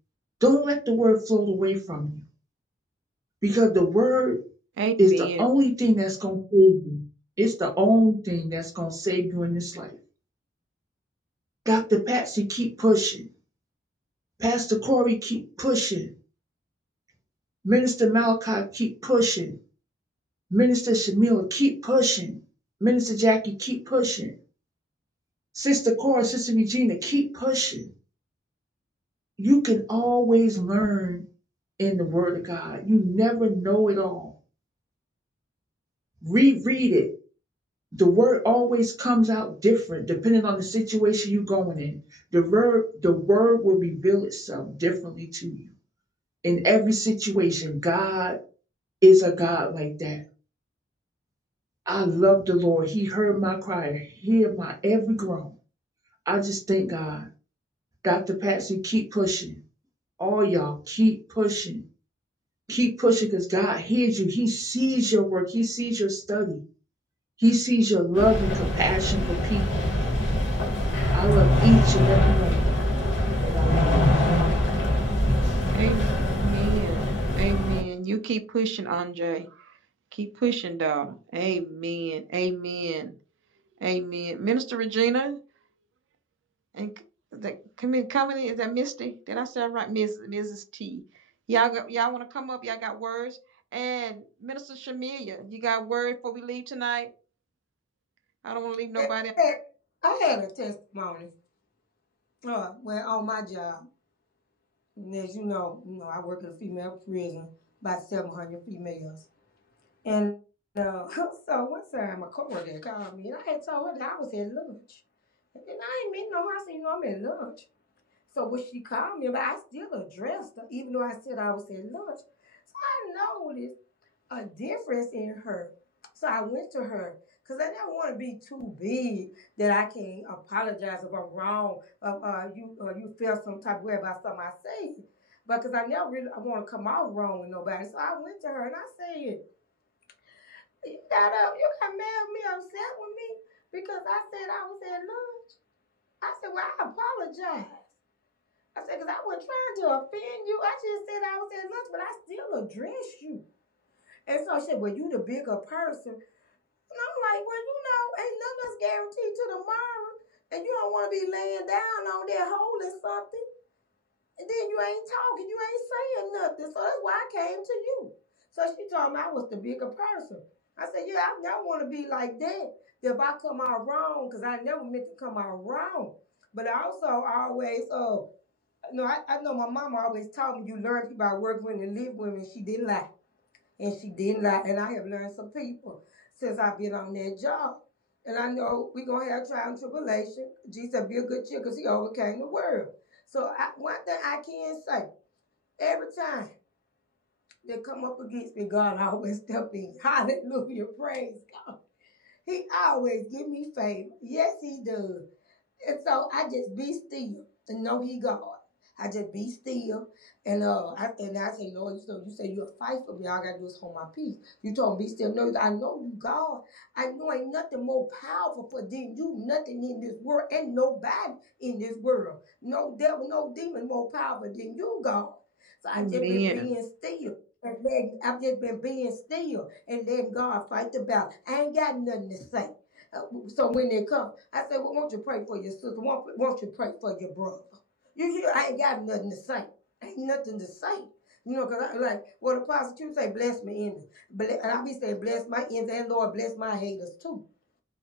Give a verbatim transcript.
Don't let the word float away from you. Because the word Amen. Is the only thing that's going to save you. It's the only thing that's going to save you in this life. Doctor Patsy, keep pushing. Pastor Corey, keep pushing. Minister Malachi, keep pushing. Minister Shamila, keep pushing. Minister Jackie, keep pushing. Sister Cora, Sister Regina, keep pushing. You can always learn in the Word of God. You never know it all. Reread it. The word always comes out different depending on the situation you're going in. The word, the word will reveal itself differently to you. In every situation, God is a God like that. I love the Lord. He heard my cry, hear my every groan. I just thank God. Doctor Patsy, keep pushing. All y'all, keep pushing. Keep pushing because God hears you. He sees your work. He sees your study. He sees your love and compassion for people. I love each and every one of you. Amen. Amen. You keep pushing, Andre. Keep pushing, daughter. Amen. Amen. Amen. Minister Regina, and that coming coming is that Misty? Did I say it right, Miss Missus T? Y'all got, y'all want to come up? Y'all got words? And Minister Shamilia, you got word before we leave tonight? I don't want to leave nobody. I had a testimony. Uh, well, on my job, and as you know, you know, I work at a female prison, about seven hundred females. And uh, so one time, my coworker called me, and I had told her that I was at lunch. And I ain't mean no, I said, you know, I'm at lunch. So when she called me, but I still addressed her, even though I said I was at lunch. So I noticed a difference in her. So I went to her. Because I didn't want to be too big that I can't apologize if I'm wrong. Uh, uh, you uh, you feel some type of way about something I say. But because I never really I want to come out wrong with nobody. So I went to her and I said, you got, uh, you got mad at me, upset with me because I said I was at lunch. I said, well, I apologize. I said, because I wasn't trying to offend you. I just said I was at lunch, but I still addressed you. And so she said, well, you the bigger person. And I'm like, well, you know, ain't nothing that's guaranteed to tomorrow. And you don't want to be laying down on there holding something. And then you ain't talking. You ain't saying nothing. So that's why I came to you. So she told me I was the bigger person. I said, yeah, I never want to be like that. If I come out wrong, because I never meant to come out wrong. But I also always, uh, you know, I, I know my mama always taught me you learn about work women and live women. She didn't lie. And she didn't lie. And I have learned some people since I've been on that job. And I know we're going to have trial and tribulation. Jesus said, be a good cheer because he overcame the world. So I, one thing I can say, every time they come up against me, God always step in. Hallelujah. Praise God. He always give me favor. Yes, he does. And so I just be still and know he God. I just be still. And uh, I, and I say, Lord, you, know, you say you'll fight for me. All I got to do is hold my peace. You told me be still. No, I know you, God. I know ain't nothing more powerful for them. You nothing in this world and nobody in this world. No devil, no demon more powerful than you, God. So I just been being still. And letting, I've just been being still and letting God fight the battle. I ain't got nothing to say. Uh, so when they come, I say, well, won't you pray for your sister? Won't, won't you pray for your brother? You hear, I ain't got nothing to say. Ain't nothing to say. You know, because I like, well, the prosecutor say, bless my enemies. And I be saying, bless my enemies, and Lord, bless my haters too.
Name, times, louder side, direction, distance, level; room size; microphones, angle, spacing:
voice 1, 0.4-2.2 3.4-4.4 5.0-5.1 5.4-7.0 7.4-9.9 11.7-13.2 14.4-16.1 17.6-19.5 20.5-22.4 22.8-24.3 25.5-27.9 29.4-31.2 31.8-34.3 36.2-37.1 38.0-42.0 42.3-45.6 46.4-48.4 49.0-50.2 51.9-55.5 56.3-57.3 58.0-59.6 60.2-61.8 62.7-66.6 67.4-69.6 71.1-72.8 73.4-74.0, equal, 20° right, 0.6 m, -23 dB
voice 2, 4.8-5.4 75.7-76.1 76.4-79.7 80.1-83.2 83.8-85.4 86.7-86.9 87.3-91.0 91.5-93.4 93.7-97.1 98.4-99.3 225.9-226.7, right 5 dB, 80° right, 0.4 m, -28 dB
sound 1, 68.1-77.8, equal, 75° left, 0.8 m, -23 dB
voice 3, 100.0-101.3 102.4-103.8 105.0-107.5 107.8-109.2 110.0-110.3 110.8-114.7 115.6-117.5 118.4-122.1 122.7-123.7 124.3-125.7 126.2-127.1 127.5-129.3 129.6-131.8 132.0-134.9 135.5-139.4 140.5-143.4 143.7-145.4 146.2-147.8 148.8-153.4 154.3-156.2 156.9-160.1 160.5-163.5 164.4-168.1 168.6-170.4 170.8-172.7 173.0-176.1 176.5-178.2 178.8-183.0 183.8-185.9 186.4-187.8 188.2-192.9 193.3-195.0 195.8-196.5 197.6-201.7 202.5-205.2 205.8-207.4 207.7-208.6 209.0-210.0 210.5-221.3 221.6-222.3 222.6-225.3 225.8-227.3 227.6-232.7 233.1-237.5 238.2-239.6 240.0-241.0 241.5-244.0 244.3-247.4, left 3 dB, 50° left, 0.6 m, -30 dB
2.5 x 2.1 x 2.6 m
head